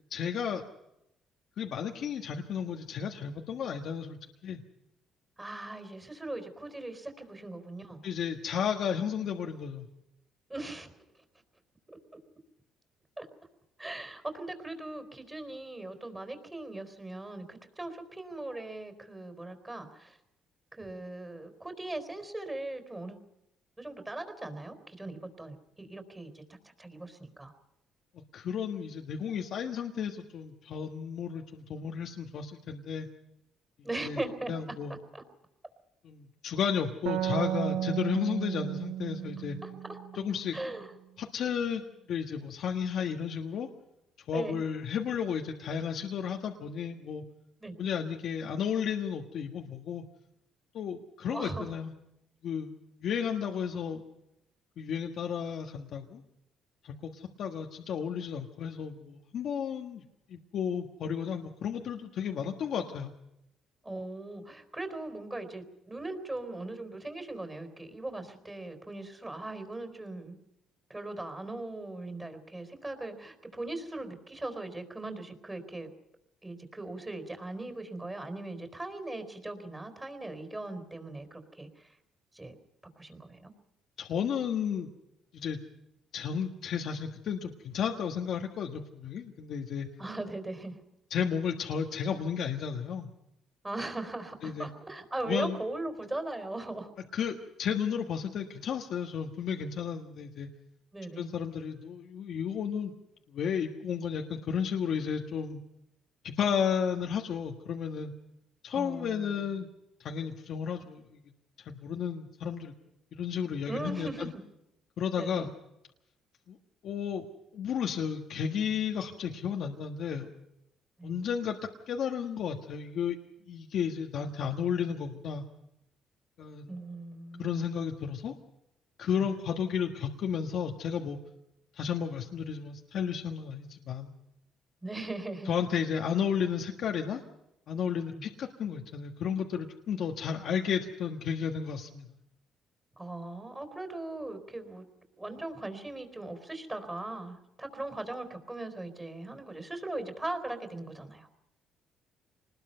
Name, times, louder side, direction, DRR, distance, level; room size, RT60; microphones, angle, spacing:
voice 1, 0.1-0.6 1.6-4.6 8.0-9.9 28.3-33.1 34.0-34.2 34.5-35.0 36.0-39.6 40.2-40.6 41.2-41.8 42.1-43.7 44.3-47.2 47.8-50.1 50.7-51.9 52.4-52.7 53.0-54.0 54.8-56.2 56.8-63.1 84.0-84.9 85.3-85.6 86.1-89.9 91.1-93.1 94.4-94.7 95.3-95.6 97.1-100.5 101.2-102.9 103.3-105.6 106.2-108.1 108.6-109.7 110.0-111.2 111.6-112.7 113.1-114.3 115.0-115.5 116.5-116.6 116.8-117.2 117.5-120.3 121.0-121.6 121.9-123.2 123.5-125.5 126.4-126.8 127.4-128.3 129.0-131.2 131.7-134.1 135.4-137.2 137.7-142.1, left 7 dB, 65° left, 2 dB, 1.5 m, -33 dB
voice 2, 5.4-8.0 10.5-10.9 13.2-13.3 13.8-20.2 20.7-23.2 23.8-26.4 26.8-27.5 33.8-34.8 35.1-35.2 39.6-40.0 40.5-40.9 44.3-44.6 47.6-47.8 51.3-51.7 63.8-70.4 70.9-75.9 76.4-81.9 82.3-82.5 83.0-83.5 90.0-90.7 93.6-96.9 100.9-101.3 108.7-109.6 113.6-114.3 115.2-115.5 121.0-121.2 126.7-127.7 129.1-129.3 134.8-135.5 138.1-138.2 143.0-144.8 145.2-151.3, right 2 dB, 15° right, 8 dB, 4.2 m, -39 dB
sound 1, 37.1-40.6, right 11 dB, 90° right, 0.9 m, -33 dB
26.0 x 20.0 x 5.7 m, 0.84 s
cardioid pair, 95°, 0 cm